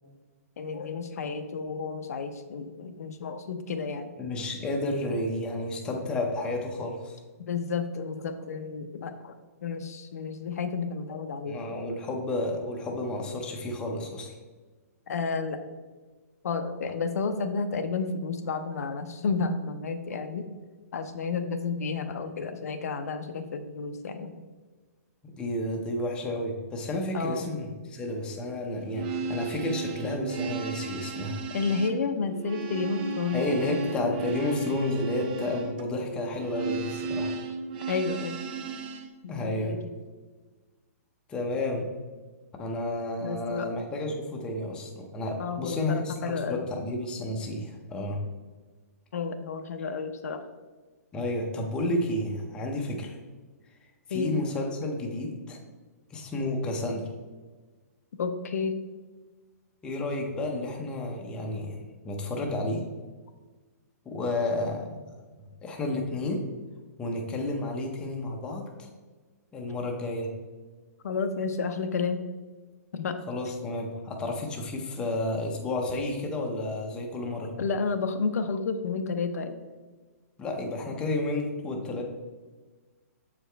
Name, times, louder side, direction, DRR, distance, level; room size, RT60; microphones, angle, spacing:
voice 1, 0.6-4.1 7.4-9.3 9.6-11.8 15.1-15.6 16.4-20.5 20.9-24.3 27.1-27.5 31.5-33.8 37.9-38.4 39.2-39.8 43.2-43.7 45.4-46.6 49.1-50.4 54.1-54.4 58.2-58.8 71.0-72.2 72.9-73.2 77.6-79.6, left 4 dB, 70° left, 8 dB, 0.6 m, -31 dB
voice 2, 4.2-7.2 11.5-14.3 25.2-31.4 33.3-37.3 39.3-39.8 41.3-41.9 42.6-48.3 51.1-53.2 54.1-55.6 56.1-57.1 59.8-62.8 64.0-65.2 65.6-66.4 67.0-68.9 69.5-70.3 73.3-77.5 80.4-82.0, left 2 dB, 10° left, 0 dB, 0.6 m, -31 dB
sound 1, 28.8-39.1, right 4 dB, 35° right, 0.5 m, -34 dB
7.4 x 4.7 x 3.3 m, 1.3 s
hypercardioid pair, 160°, 9 cm